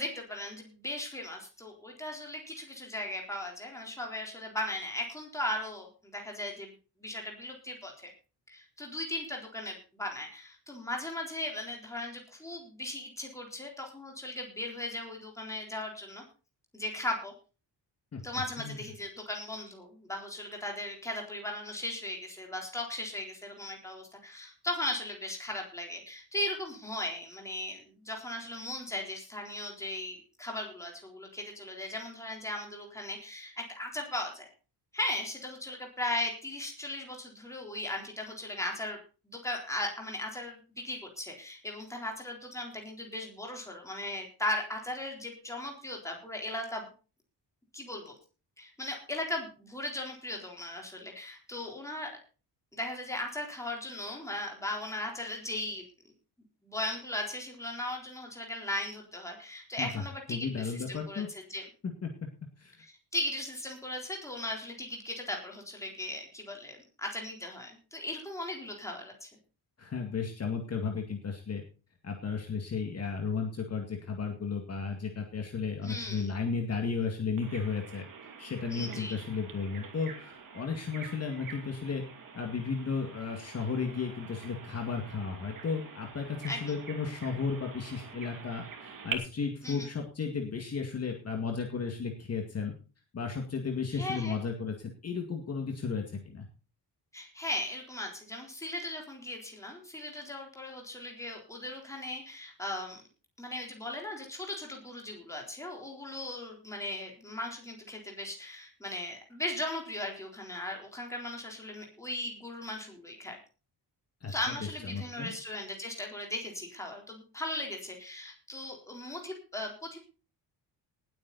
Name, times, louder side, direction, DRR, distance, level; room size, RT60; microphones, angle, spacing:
voice 1, 0.0-6.7 7.0-8.1 8.5-16.2 16.7-17.3 18.2-34.5 34.9-39.0 39.2-46.9 47.7-48.1 48.6-52.1 52.7-55.8 56.6-61.2 61.5-61.7 62.8-69.3 75.8-76.3 78.7-79.2 86.5-86.7 89.6-89.9 93.9-94.4 97.1-103.0 103.4-113.4 114.3-120.0, left 1 dB, 5° left, 1 dB, 3.9 m, -37 dB
voice 2, 60.3-61.3 62.0-62.1 62.6-62.8 69.8-71.6 72.0-78.1 78.4-82.0 82.3-92.8 93.1-96.5 114.2-114.5 114.8-115.3, left 5 dB, 35° left, 2 dB, 2.2 m, -34 dB
Bird vocalization bird call bird song, 77.4-89.1, right 6 dB, 50° right, 2.8 m, -46 dB
19.0 x 9.0 x 4.2 m, 0.35 s
wide cardioid pair, 180°, 43 cm